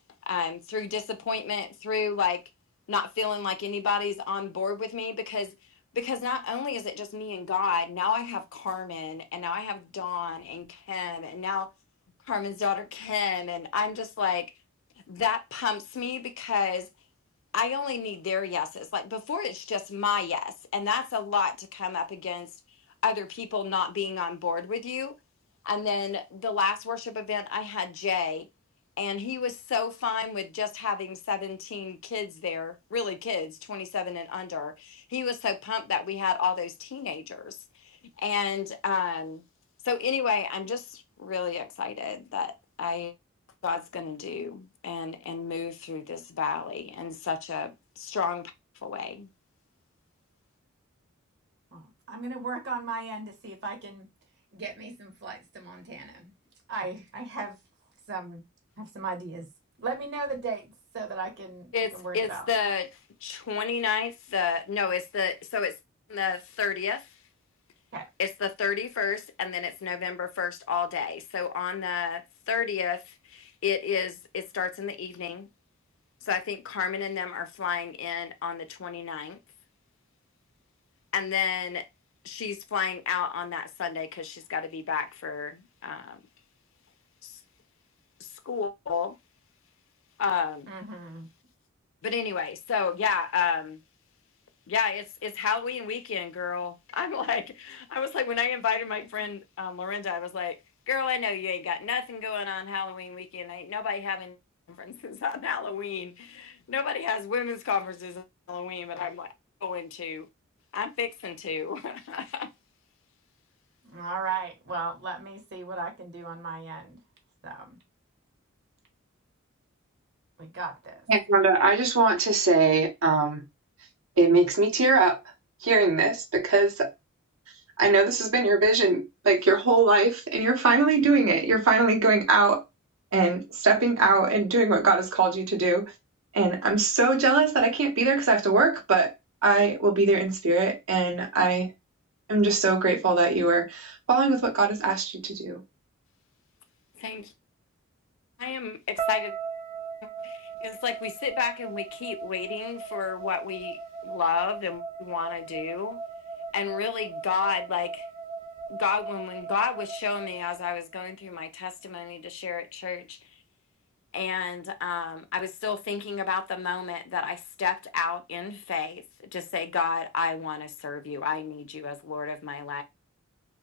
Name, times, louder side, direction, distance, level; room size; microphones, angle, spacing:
voice 1, 0.3-2.4 2.9-5.5 5.9-11.7 12.3-14.5 15.1-16.9 17.5-22.5 23.0-25.1 25.6-28.5 29.0-37.6 38.2-39.4 39.8-43.1 43.6-48.5 48.8-49.3 61.7-65.8 66.1-67.1 68.2-75.5 76.3-79.4 81.1-81.9 82.2-86.2 87.2-87.3 88.5-89.2 90.2-90.7 92.0-93.8 94.7-100.6 100.9-104.4 104.7-109.3 109.6-110.3 110.7-112.5 147.0-147.3 148.4-149.3 150.2-156.0 156.5-158.0 158.7-163.2 164.1-169.0 169.3-172.8, left 6 dB, 65° left, 0.4 m, -30 dB
voice 2, 51.7-54.1 54.5-56.3 56.7-57.6 58.1-58.4 58.8-59.5 59.8-62.5 67.9-68.1 90.7-91.3 113.8-117.0 117.4-117.8 120.4-121.0, right 4 dB, 55° right, 0.9 m, -36 dB
voice 3, 121.1-123.4 124.2-125.2 125.6-126.9 127.8-132.6 133.1-135.9 136.3-139.1 139.4-141.7 142.3-145.6, right 3 dB, 85° right, 0.8 m, -22 dB
sound 1, 149.0-161.1, right 5 dB, 25° right, 0.5 m, -38 dB
2.5 x 2.2 x 2.8 m
head